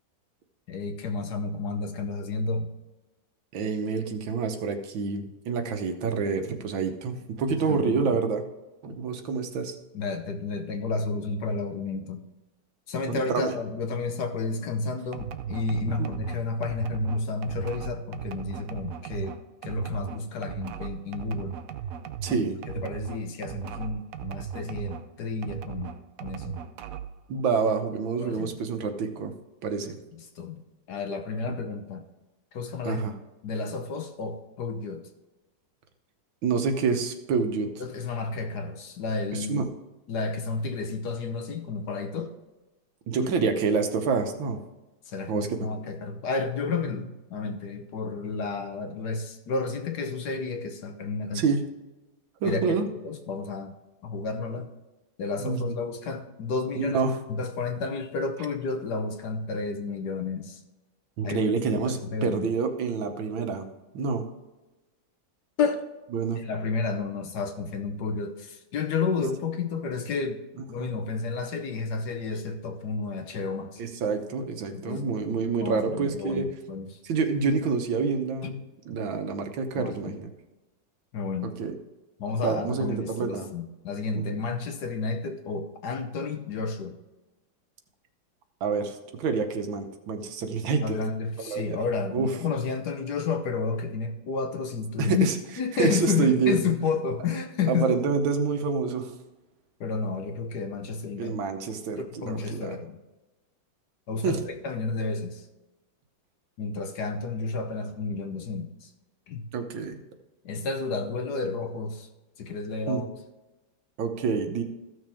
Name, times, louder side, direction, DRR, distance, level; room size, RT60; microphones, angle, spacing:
voice 1, 0.7-2.7 7.5-8.2 9.9-12.3 12.9-19.4 19.6-21.6 22.3-25.9 26.2-26.7 28.2-28.5 30.4-30.6 30.9-32.0 32.5-33.0 33.4-35.1 37.6-39.6 40.1-42.3 43.2-43.3 45.1-51.4 52.4-52.8 53.0-53.8 54.0-54.7 55.2-57.0 57.3-60.6 61.2-62.5 65.6-65.8 66.4-70.4 70.7-73.8 74.7-77.0 78.4-78.5 79.7-80.2 81.1-81.6 82.2-87.0 90.7-95.3 95.6-98.0 99.8-101.4 102.0-103.0 104.1-105.5 106.6-108.9 109.3-109.5 110.4-112.1 112.4-113.1, left 4 dB, 65° left, 6 dB, 1.3 m, -31 dB
voice 2, 3.5-8.4 8.8-9.7 13.1-13.5 15.8-16.1 22.2-22.6 27.3-29.3 29.6-30.0 31.4-31.6 32.8-33.1 36.4-37.7 39.3-39.7 43.1-44.6 45.3-45.5 51.3-51.6 52.4-52.9 55.4-55.8 56.8-57.2 61.2-63.7 63.9-64.2 66.1-66.4 70.8-70.9 73.8-76.5 77.0-78.6 78.9-80.3 81.6-81.7 82.4-83.5 84.1-84.4 88.6-91.0 91.4-91.8 92.1-92.3 95.0-95.3 95.8-96.7 97.7-99.1 101.2-102.8 104.2-104.4 109.5-110.0 112.9-113.0 114.0-114.6, right 5 dB, 85° right, 6 dB, 1.8 m, -27 dB
sound 1, 15.1-25.1 25.4-27.2, right 9 dB, 65° right, 0.8 m, -37 dB
14.5 x 6.3 x 3.5 m, 1.1 s
omnidirectional pair, 2.1 m